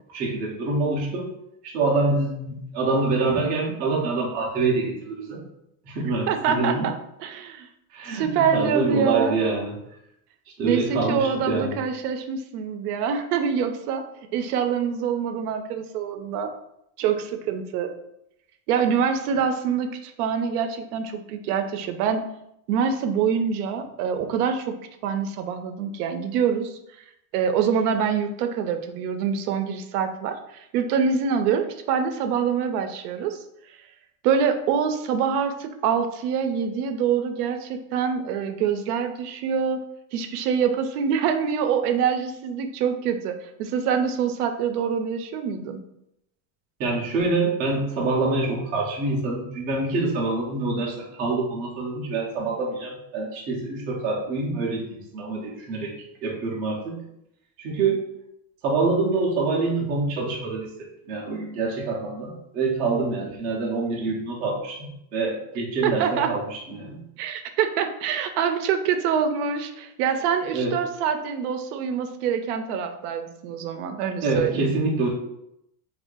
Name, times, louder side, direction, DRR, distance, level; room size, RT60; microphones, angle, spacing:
voice 1, 0.1-1.3 1.6-5.4 5.8-6.9 7.9-9.7 10.6-11.8 46.8-55.9 56.2-57.0 57.6-58.0 58.6-67.0 70.5-70.8 74.2-75.1, right 3 dB, 20° right, -3 dB, 0.3 m, -26 dB
voice 2, 6.3-6.9 7.2-7.7 8.1-9.4 10.6-14.0 14.3-16.5 17.0-17.9 18.7-22.2 22.7-24.8 25.0-26.8 27.3-33.4 34.2-39.8 40.1-45.8 65.8-66.3 67.2-74.7, right 7 dB, 85° right, 7 dB, 0.6 m, -25 dB
2.6 x 2.4 x 3.6 m, 0.80 s
supercardioid pair, 160°, 45 cm